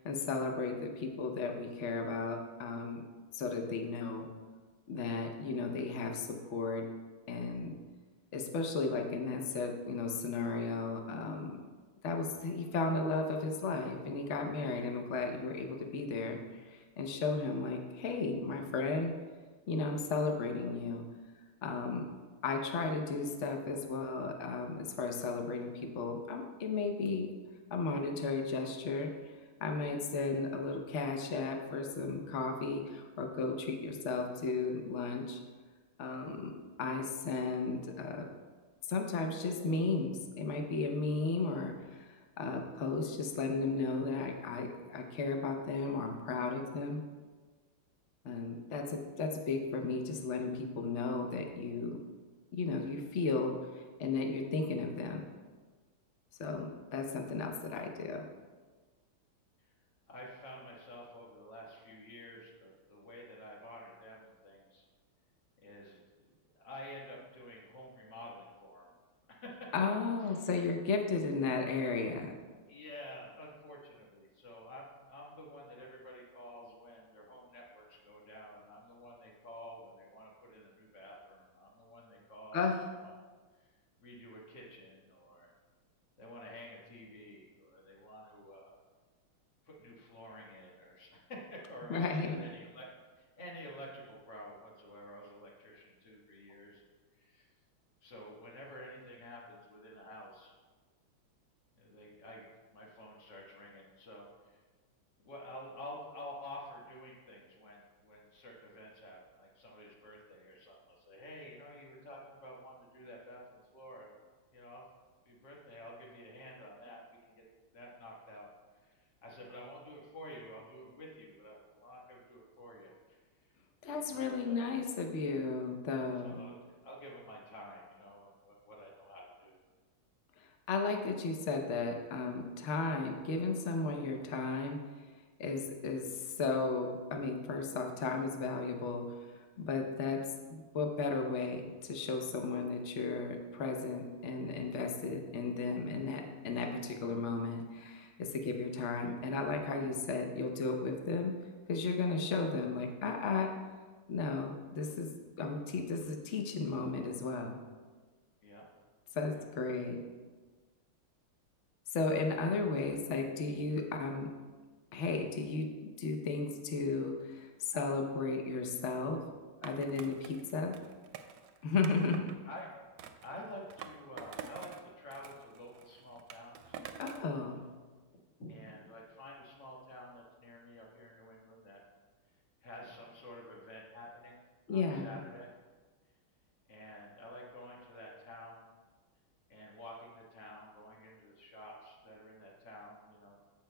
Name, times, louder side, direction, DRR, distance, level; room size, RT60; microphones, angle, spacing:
voice 1, 0.0-3.0 3.3-4.3 4.9-6.9 7.3-7.8 8.3-11.6 12.0-19.1 19.7-21.0 21.6-22.1 22.4-27.3 27.7-29.1 29.6-35.4 36.0-36.5 36.8-38.3 38.9-42.1 42.4-47.0 48.2-52.0 52.5-55.3 56.4-58.3 69.7-72.3 82.5-82.9 91.9-92.4 123.8-126.4 130.4-134.8 135.4-139.0 139.6-140.2 140.5-151.3 151.7-153.5 154.1-155.1 155.4-157.6 159.1-160.0 161.9-164.3 164.9-169.2 169.6-170.8 171.6-172.3 177.0-177.6 184.7-185.2, left 4 dB, 85° left, 3 dB, 0.6 m, -34 dB
voice 2, 60.1-64.9 65.6-66.3 66.5-68.9 69.3-69.7 70.2-70.5 72.7-83.2 83.6-83.7 84.0-85.5 86.2-88.8 89.6-92.9 93.2-96.8 97.1-97.5 98.0-100.5 101.8-104.6 105.2-114.1 114.5-114.9 115.3-117.5 117.7-118.5 118.7-123.5 124.0-124.7 126.2-129.6 158.4-158.6 159.3-159.4 172.4-172.7 173.2-176.8 178.4-181.8 182.6-184.4 184.7-185.5 186.7-188.7 189.5-193.4, left 1 dB, 60° left, -3 dB, 2.1 m, -50 dB
Skateboard, 169.6-172.4 173.0-174.8 175.1-177.3, right 8 dB, 75° right, 1.2 m, -48 dB
15.5 x 5.5 x 2.2 m, 1.4 s
omnidirectional pair, 2.3 m